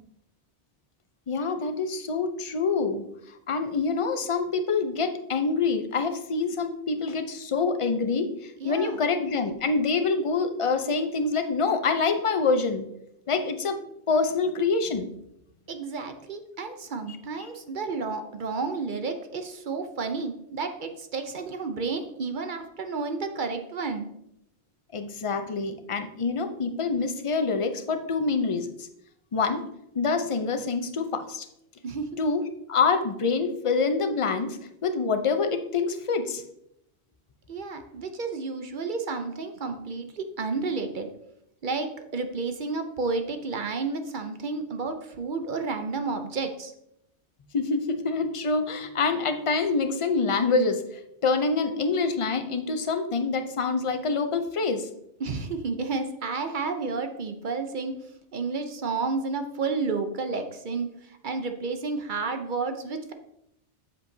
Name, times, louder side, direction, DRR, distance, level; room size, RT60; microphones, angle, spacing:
voice 1, 1.3-3.1 3.5-12.8 13.3-13.8 14.1-15.1 24.9-28.7 29.3-29.6 29.9-31.5 32.2-36.4 47.5-50.8 51.2-54.9, left 4 dB, 35° left, 7 dB, 0.5 m, -26 dB
voice 2, 8.6-9.1 15.7-24.1 31.8-32.2 37.5-41.1 41.6-46.7 55.2-57.9 58.3-60.9 61.2-63.1, right 4 dB, 50° right, 7 dB, 0.7 m, -31 dB
7.9 x 7.1 x 2.7 m, 0.78 s
omnidirectional pair, 1.2 m